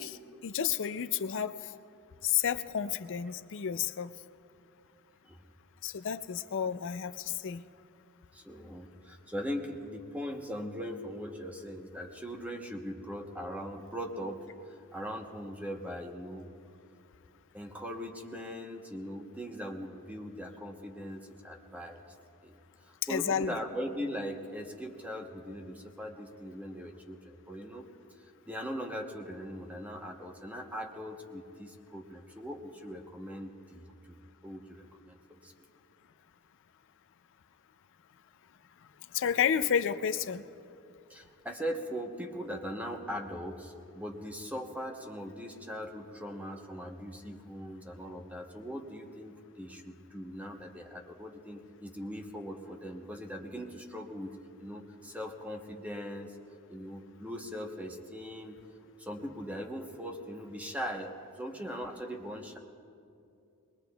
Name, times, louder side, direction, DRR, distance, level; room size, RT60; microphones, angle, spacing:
voice 1, 0.0-1.5 2.2-4.1 5.8-7.6 23.1-23.6 39.1-40.4, left 8 dB, 60° left, 11 dB, 0.5 m, -31 dB
voice 2, 8.3-14.4 14.9-16.4 17.5-22.0 22.4-22.6 22.8-27.9 28.5-34.2 34.4-35.5 41.1-56.4 56.7-58.5 59.0-62.6, equal, 5° right, 2 dB, 1.0 m, -40 dB
21.5 x 21.0 x 2.3 m, 2.5 s
head